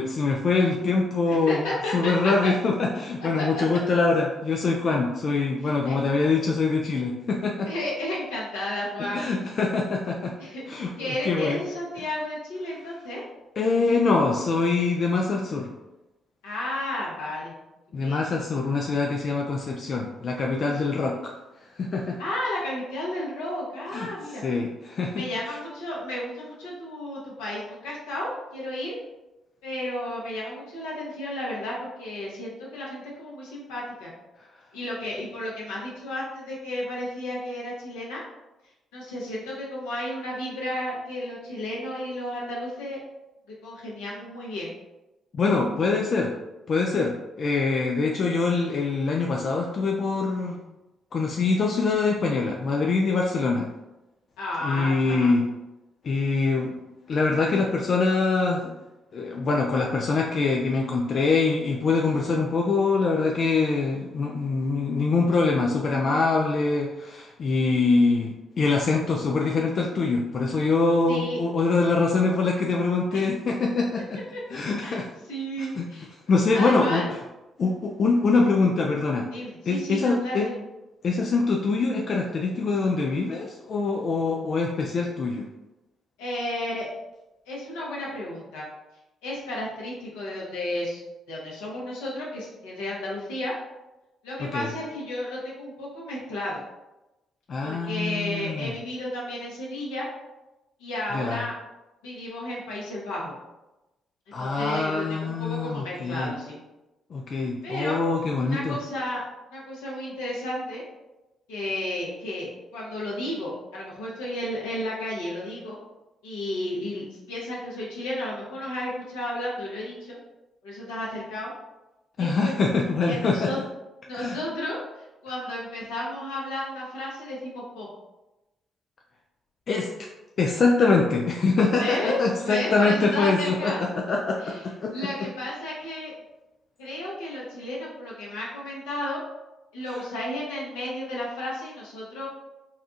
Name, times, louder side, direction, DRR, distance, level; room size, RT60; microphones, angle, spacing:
voice 1, 0.0-7.7 9.1-10.3 10.7-11.6 13.6-15.7 17.9-21.3 21.8-22.2 23.9-25.2 45.3-46.3 46.7-50.6 51.1-53.7 54.6-55.4 56.0-56.8 57.1-58.7 59.1-74.2 74.5-75.1 75.6-75.8 76.3-77.1 77.6-79.3 79.7-80.5 81.0-85.5 94.4-94.7 97.5-98.8 101.1-101.4 104.3-106.3 107.1-108.8 122.2-123.5 124.2-124.4 129.7-130.1 130.4-134.9, left 3 dB, 55° left, 0 dB, 0.3 m, -24 dB
voice 2, 1.3-2.5 3.3-3.6 5.6-6.0 7.6-9.2 10.4-13.2 16.4-17.5 18.0-18.2 22.2-24.4 25.2-29.0 29.6-34.1 34.7-38.2 38.9-43.0 43.6-44.7 54.4-55.3 71.1-71.4 73.1-73.3 74.3-75.0 75.3-76.1 76.5-77.1 79.3-80.5 86.2-86.9 87.5-88.6 89.2-91.0 91.3-93.5 94.2-96.6 97.6-100.1 100.8-101.5 102.0-103.3 104.3-106.6 107.6-108.0 108.4-109.2 109.5-110.8 111.5-115.8 116.2-120.2 120.6-121.5 122.2-122.6 123.0-123.6 124.1-124.8 125.2-127.9 131.8-133.8 134.4-134.6 134.9-136.1 136.8-139.2 139.7-142.3, left 1 dB, 85° left, -5 dB, 0.9 m, -33 dB
4.1 x 2.3 x 2.5 m, 1.0 s
hypercardioid pair, 45°, 0 cm